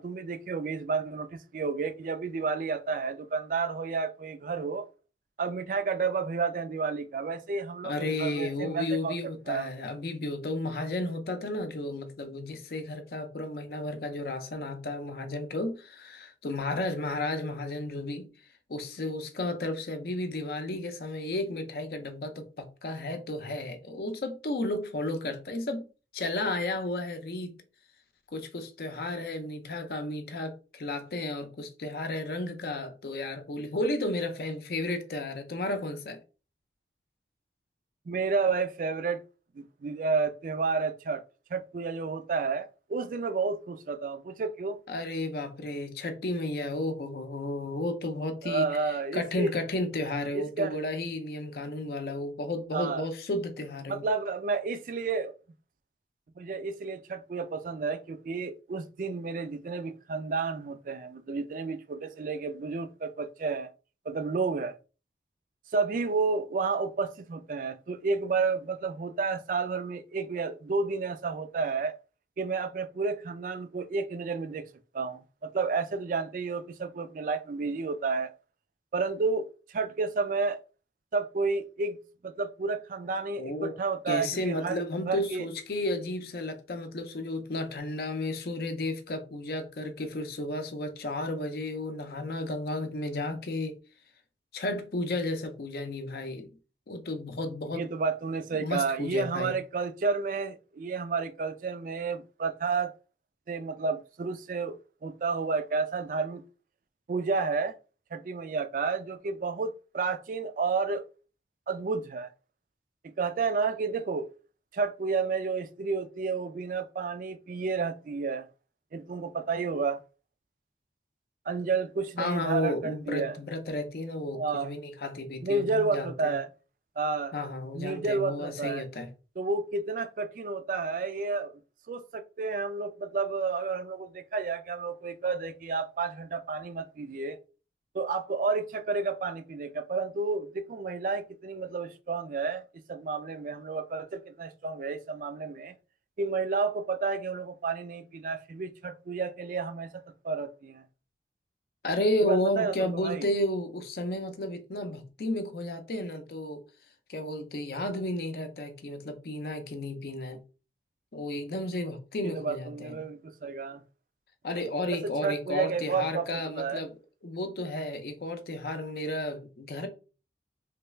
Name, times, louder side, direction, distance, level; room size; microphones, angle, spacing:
voice 1, 0.0-4.9 5.4-9.1 9.5-9.7 38.1-39.2 39.6-41.2 41.5-44.8 48.4-49.5 50.3-50.8 52.7-53.1 53.9-55.3 56.4-63.7 64.1-64.7 65.7-71.9 72.4-74.6 74.9-78.3 78.9-80.6 81.1-82.0 82.2-85.5 97.7-102.9 103.5-104.8 105.0-106.4 107.1-107.8 108.1-111.0 111.7-112.3 113.0-114.3 114.7-118.4 118.9-120.0 121.5-123.4 124.4-124.7 125.4-126.5 127.0-127.3 127.7-128.8 129.4-131.5 131.9-137.4 137.9-145.7 146.2-149.9 150.2-150.8 152.2-153.3 162.2-163.8 164.9-166.8, right 4 dB, 50° right, 0.3 m, -31 dB
voice 2, 7.8-18.3 18.7-25.8 26.1-27.6 28.3-36.2 44.9-54.0 83.4-83.7 84.1-93.8 94.5-96.5 96.9-97.8 98.6-99.6 122.2-126.3 127.3-129.1 151.8-156.6 157.1-160.4 161.1-163.0 164.4-166.9 167.2-169.9, left 1 dB, 60° left, 0.5 m, -33 dB
3.2 x 2.3 x 3.1 m
head